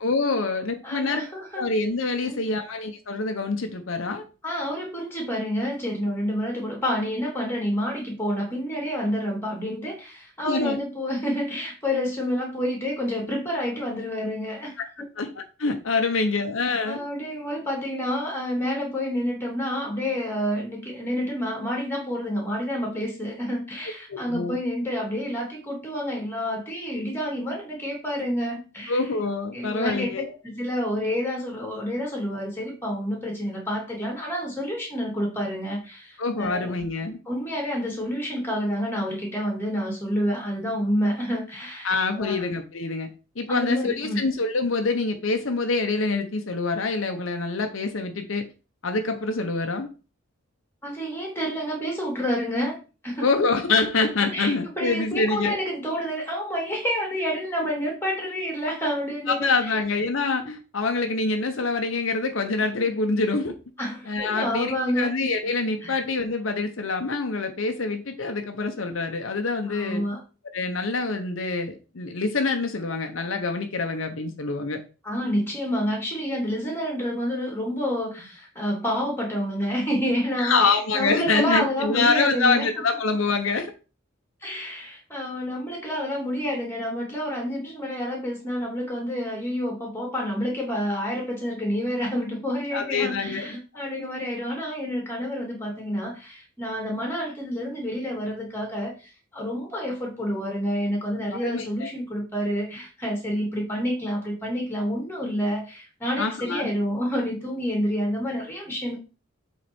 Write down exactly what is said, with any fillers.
ஓ! ரெண்டு மணி நேரம் அவரு எந்த வேலையும் செய்யாம நீங்க சொல்றத கவனிச்சுட்டு இருப்பாரா? ஆ அவரு புரிஞ்சுப்பாருங்க. சரி நான் ரெண்டு மணி நேரத்துக்கு கூட "அப்பா நீ என்ன பண்ற? நீ மாடிக்கு போ. நான் பின்னாடியே வந்துர்றேன்ப்பா" அப்படின்ட்டு அவரு வந்து போ போய் ரெஸ்ட் ரூம்லாம் போயிட்டு கொஞ்சம் ப்ரிப்பேர் ஆயிட்டு வந்துருவாருங்க. அருமைங்க. அ. அப்படிங்கும்போது பார்த்தீங்கன்னா, அ மேல போய் நின்னுட்டோம்னா, அப்படியே அ நிக்கு நின்னுட்டு மா மாடிக்கு தான் போறதுங்க. மாடி தான் நம்ம பிளேஸு. அங்க போய் நின்னுட்டு அப்படியே எல்லாத்தையும் கொட்டுவாங்க. எல்லாத்தையும் இடிதாங்கி மாரி நின்னு கேட்பாருங்க. ஓஹோ! இதெல்லாம் பரவாயில்லைங்க. கேட்டு கடைசில ஒரே தான் சொல்லு ஒரே தான் சொல்லுவாரு. "சரிப்பா ஒண்ணும் பிரச்சனை இல்ல பார்த்துக்கலாம்ன்னு." ஆனா அந்த சொல்யூஷன் குடுப்பாருங்க. ஓஹோ! அருமைங்க. உண்மையாவே அந்த சொல்யூஷன்க்காக தாங்க நான் அவர்கிட்ட வந்து நான் சொல்லுவேன். அதுதான் உண்ம. ஆ புரியுதுங்க, புரியுதுங்க. இப்போ அந்த அது ம். சொல்யூஷன் சொல்லும்போது, நீங்க பேசும்போதே இடையில நிறுத்தி சொல்லுவாரா? இல்ல உங்கள நல்லா பேச விட்டுட்டு, அதுக்கப்புறம் சொல்லுவாரா? அது ஏன் தெரியலங்க பேச உட்டுறாருங்க. ஓஹோ! இப்ப நீங்க சரி, சரிங்க. கேட்கவும் எனக்கு தோணுது. ஆமா ஏன் வந்து இடையில நம்மள நிப்பாட்டுறதே இல்ல அப்படின்னு. அதான், அதாங்க. ஏன்னா, அவங்களுக்கு நீங்க என்ன சொல்ல வரீங்கங்கிறது கொஞ்ச நேரத்திலேயே புரிஞ்சிரும். அ அப்படி ஆமாங்க. இருக்கிறது வந்து இடையில நிப்பாட்டி வந்து பதில் சொல்லாம, உங்கள பேச விட்டுட்டு அதுக்கப்புறம் சொல்றாரு. அதுதான் வந்து ஆமா. ஒரு நல்ல வந்து லி லிசனர்ன்னு சொல்லுவாங்க. நல்லா கவனிக்கிறவங்க அப்படின்னு சொல்லுவாங்க. ஆ நிச்சயமாங்க. ஆக்சுவலி அந்த லிசனர்ன்றது வந்து ரொம்ப அ பாவப்பட்டவங்கங்க. ஏன்னா ஆமாங்க. நம்மளுக்கெல்லாம் அதெல்லாம் எல்லாரும் வந்து முடியாதுங்க. அவங்ககிட்ட தான் புலம்புவாங்க. அ நம்மளுக்கெல்லாம் அதெல்லாம் முடியாதுங்க. நம்மட்டலாம் ஒரு ஐந்து நிமிஷத்துக்கு மேல யாராவது பேசினா நம்மளுக்கு வந்து, "ஐய்யய்யோ! அப்பா போப்பா நம்மளுக்கே இப்ப ஆயிரம் பிரச்சனை இருக்கு. நீ வேற விட்டு போறியா இல்லையா?" அதேதாங்க. அப்படிங்கிற மாரி ஆயிடும். ஆனா என்னோட கணவர் வந்து பார்த்தீங்கன்னா, நான் அந்த மன அழுத்தத்திலருந்து வெளியில வர்றதுக்காக ரொம்ப எஃபோர்ட் போடுவாருங்க. எனக்கு வந்து நெறைய அருமைங்க. சொல்யூஷன் குடுப்பாரு. அ சரி இப்படி பண்ணிக்கலாம், அப்படி பண்ணிக்கலாம். ஒண்ணும் இல்ல. நாளைக்கு ஆஹா. சரியாயிரும். நீ தூங்கி எந்திரி. அந்த மாரி நெறைய விஷயங்கள்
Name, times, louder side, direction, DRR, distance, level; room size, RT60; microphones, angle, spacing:
voice 1, 0.0-1.2 1.5-4.2 10.4-10.8 15.2-17.0 24.1-24.6 28.9-30.3 36.2-37.2 41.8-43.1 43.4-48.4 48.8-49.9 53.2-55.5 59.3-63.6 64.1-70.0 70.5-74.8 80.4-83.7 92.7-93.5 94.0-94.1 101.3-101.9 106.2-106.7, left 3 dB, 75° left, 6 dB, 0.9 m, -25 dB
voice 2, 0.8-1.6 2.2-2.6 4.4-14.8 16.8-29.0 29.5-30.1 30.4-36.7 37.3-42.5 43.5-44.2 50.8-52.8 53.0-53.2 54.3-59.7 63.8-65.1 65.8-66.0 69.7-70.2 75.0-82.7 84.4-108.9, equal, 10° left, 0 dB, 2.7 m, -29 dB
7.6 x 4.1 x 4.3 m, 0.33 s
head